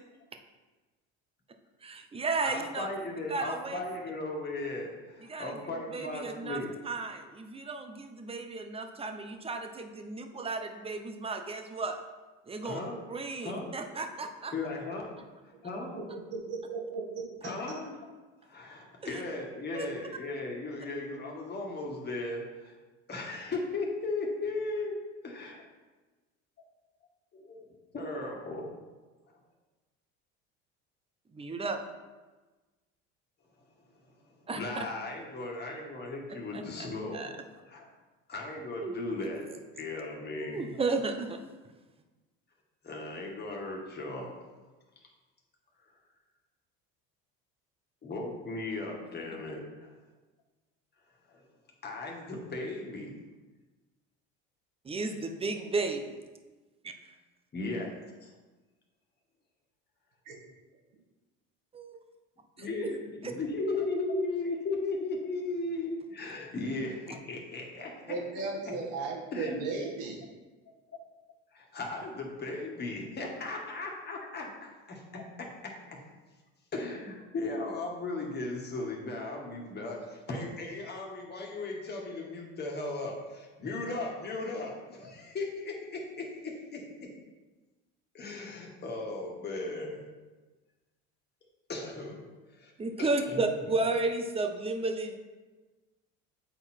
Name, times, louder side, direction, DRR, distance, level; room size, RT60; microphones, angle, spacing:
voice 1, 1.8-2.9 3.3-3.8 5.3-5.6 5.9-12.0 12.5-12.8 13.1-14.5 19.0-19.2 19.7-19.9 31.3-31.8 34.5-34.8 36.5-36.6 37.1-37.3 38.8-39.5 40.3-41.4 54.8-56.2 56.8-56.9 61.7-62.0 62.6-63.0 92.8-95.2, right 3 dB, 20° right, 5 dB, 0.8 m, -33 dB
voice 2, 2.4-6.7 12.6-13.0 13.4-13.8 14.5-15.0 15.6-16.0 17.4-18.1 18.4-22.8 23.1-24.9 25.2-25.6 27.3-27.7 27.9-28.7 34.5-37.3 37.7-37.9 38.3-39.5 39.7-40.7 42.8-44.4 48.0-50.0 51.3-51.4 51.8-53.1 57.5-58.3 62.6-68.2 68.7-68.8 69.3-69.6 71.5-76.0 76.7-87.1 88.1-90.1 91.7-92.2 92.5-92.7 93.0-93.4 93.8-93.9, left 2 dB, 30° left, -1 dB, 1.8 m, -36 dB
voice 3, 16.1-17.2 60.3-60.4 68.1-70.2, right 4 dB, 80° right, -1 dB, 1.7 m, -36 dB
7.9 x 4.2 x 4.5 m, 1.3 s
supercardioid pair, 100°, 31 cm